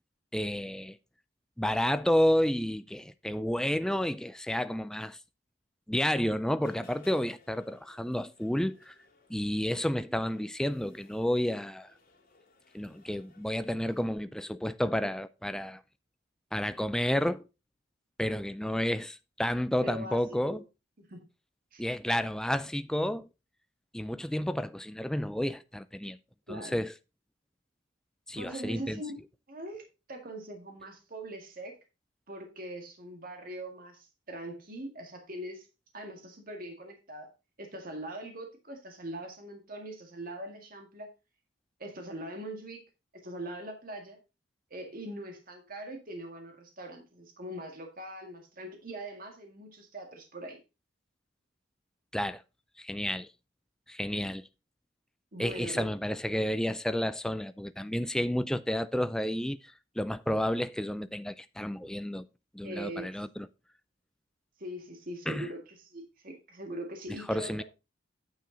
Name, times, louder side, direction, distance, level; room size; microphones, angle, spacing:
voice 1, 0.3-1.0 1.6-5.2 5.9-8.9 9.3-11.9 12.7-15.8 16.5-17.4 18.2-20.6 21.8-23.3 23.9-26.2 26.5-26.9 28.3-29.0 52.1-52.4 52.8-53.3 53.9-54.5 55.4-62.3 62.5-63.5 65.3-65.5 67.1-67.6, left 1 dB, 5° left, 0.3 m, -31 dB
sound 1, 6.6-14.1, left 3 dB, 45° left, 2.7 m, -62 dB
voice 2, 19.8-20.2 20.5-20.6 21.0-21.2 21.7-21.8 26.5-26.8 28.4-29.2 29.5-31.8 32.3-35.7 35.9-37.3 37.6-41.1 41.8-42.8 43.1-44.2 44.7-50.6 55.3-55.9 62.6-63.2 64.6-67.6, right 1 dB, 45° right, 1.9 m, -42 dB
9.3 x 6.8 x 3.9 m
head